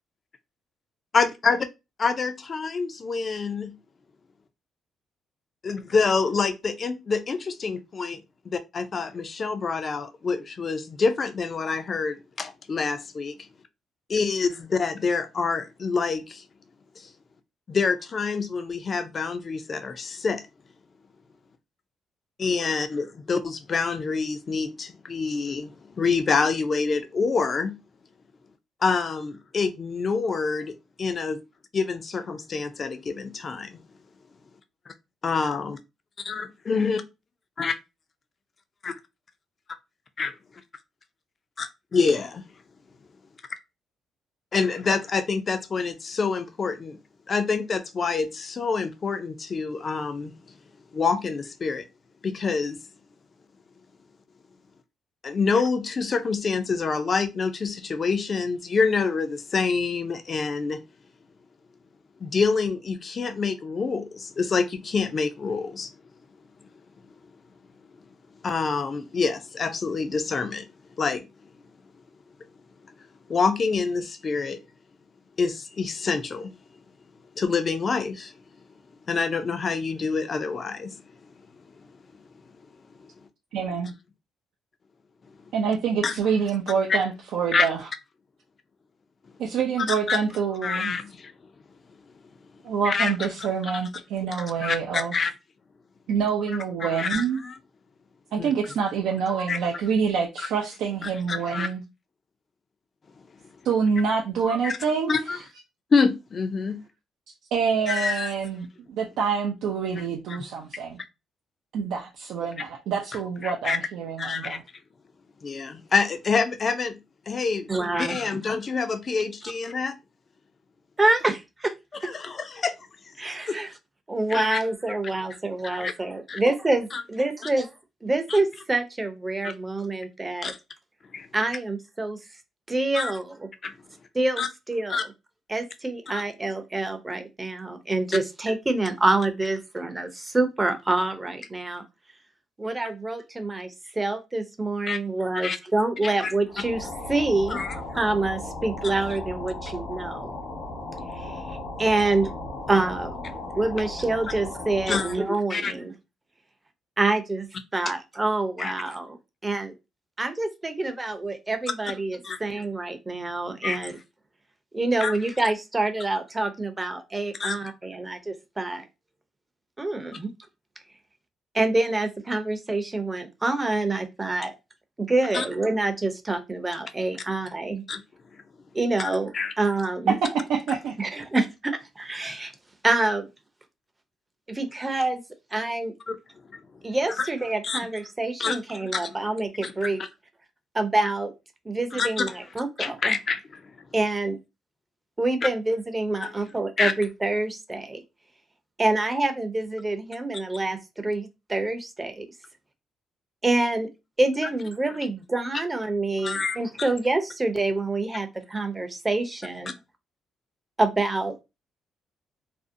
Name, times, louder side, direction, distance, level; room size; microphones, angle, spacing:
voice 1, 1.1-1.7 2.0-3.7 5.6-8.2 8.5-13.3 14.1-16.4 17.0-17.1 17.7-20.4 22.4-27.8 28.8-31.4 31.7-33.7 35.2-35.8 36.3-37.0 37.6-37.7 38.8-38.9 40.2-40.3 41.6-42.4 44.5-47.0 47.3-50.3 50.9-51.8 52.2-52.8 55.2-60.8 62.2-65.9 68.4-70.7 71.0-71.2 73.3-74.6 75.4-76.5 77.4-78.3 79.1-81.0 83.0-83.1 86.0-86.2 86.9-87.0 87.5-87.7 89.9-90.2 90.6-91.3 92.8-93.1 93.4-93.7 94.4-95.3 96.8-97.6 98.4-98.5 99.5-99.6 101.0-101.7 104.6-104.8 105.1-105.4 105.9-106.8 107.9-108.3 110.0-110.1 110.3-110.4 113.4-113.8 114.2-114.6 115.4-117.0 117.3-117.7 117.9-120.0 122.0-122.8 123.5-123.6 124.3-124.6 125.6-125.9 126.3-126.4 126.9-127.0 128.3-128.4 130.4-130.6 131.1-131.3 132.9-133.1 133.6-133.8 134.4-134.5 134.9-135.0 136.1-136.2 144.8-145.0 145.3-145.6 146.0-146.3 147.5-147.8 154.9-155.1 155.5-155.7 158.6-158.7 162.2-162.4 163.6-163.8 165.0-165.2 167.4-167.6 175.3-175.5 177.9-178.0 179.0-179.5 186.1-186.2 186.5-186.6 187.2-187.3 187.6-187.8 188.4-188.6 188.9-189.0 189.6-190.1 191.9-192.3 192.8-193.6 195.4-195.5 196.2-196.4 196.8-196.9 206.2-206.9, left 4 dB, 40° left, 0.4 m, -26 dB
voice 2, 83.5-83.9 85.5-87.8 89.4-91.0 92.6-95.1 96.1-97.4 98.3-101.8 103.6-105.4 107.5-111.0 111.7-114.6 180.1-180.2 180.5-181.0, right 6 dB, 85° right, 0.4 m, -26 dB
voice 3, 117.7-118.2 121.0-121.7 123.2-123.7 124.1-127.6 128.0-130.5 131.3-132.2 132.7-133.5 134.1-135.0 135.5-141.8 142.6-147.6 147.9-150.3 151.1-152.3 152.7-153.2 153.5-155.9 157.0-157.5 157.7-159.2 159.4-159.7 160.2-163.9 164.7-168.8 169.8-170.3 171.5-174.5 175.0-177.8 178.7-179.3 179.6-180.2 181.0-182.5 182.8-183.3 184.5-185.2 185.5-185.9 186.8-190.0 190.7-191.3 191.6-193.1 193.9-194.4 195.2-198.0 198.8-202.3 203.4-203.9 204.2-209.7 210.8-211.4, right 2 dB, 20° right, 0.5 m, -26 dB
sound 1, 146.5-155.3, left 2 dB, 70° left, 1.0 m, -36 dB
2.5 x 2.0 x 2.5 m
cardioid pair, 90°, 0 cm